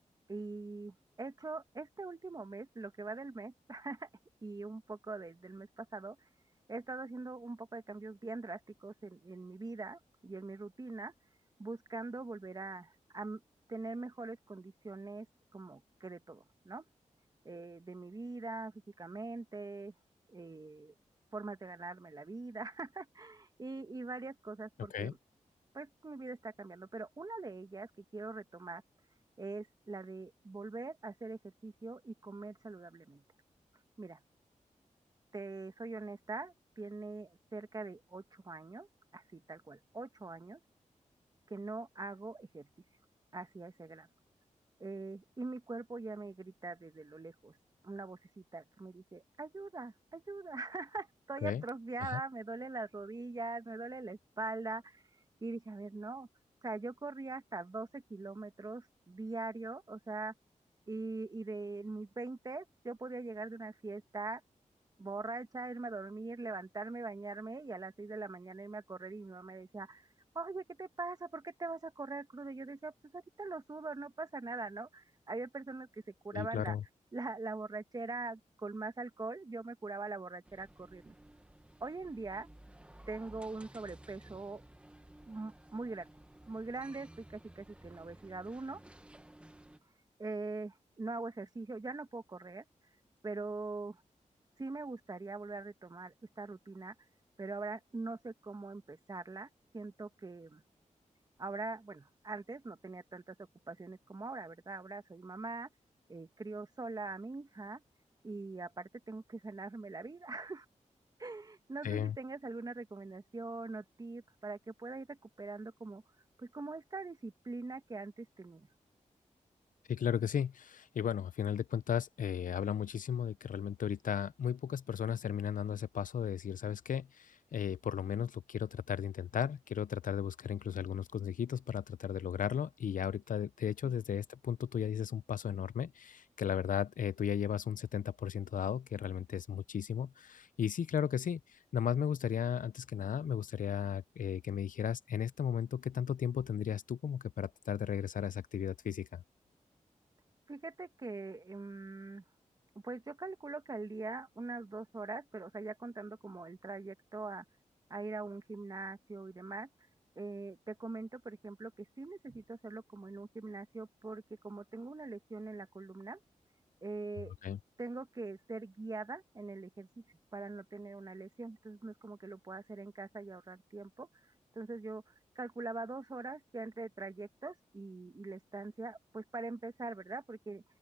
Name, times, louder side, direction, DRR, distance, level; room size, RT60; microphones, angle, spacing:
voice 1, 0.3-4.1 4.4-6.3 6.7-11.1 11.6-13.4 13.7-15.3 15.5-16.8 17.4-19.9 20.3-20.9 21.3-25.2 25.7-28.8 29.4-33.2 34.0-34.2 35.3-38.9 39.1-40.6 41.5-42.7 43.3-44.1 44.8-47.6 47.8-55.0 55.4-56.3 56.6-60.3 60.9-64.4 65.0-76.8 77.1-81.1 81.8-82.5 83.1-84.6 85.3-86.1 86.5-88.8 90.2-92.6 93.2-94.0 94.6-96.9 97.4-99.5 99.7-100.6 101.4-103.3 103.7-105.7 106.1-107.8 108.2-110.6 111.2-116.0 116.4-118.7 133.8-133.9 150.5-152.2 152.8-157.4 157.9-159.7 160.2-166.2 166.8-167.3 167.8-169.9 170.3-180.6, right 3 dB, 30° right, 1.4 m, -43 dB
voice 2, 76.3-76.8 111.8-112.2 119.9-149.2 167.4-167.6, left 8 dB, 85° left, 0.6 m, -35 dB
sound 1, 80.5-89.8, right 1 dB, 10° right, 1.1 m, -56 dB
open air
wide cardioid pair, 135°, 13 cm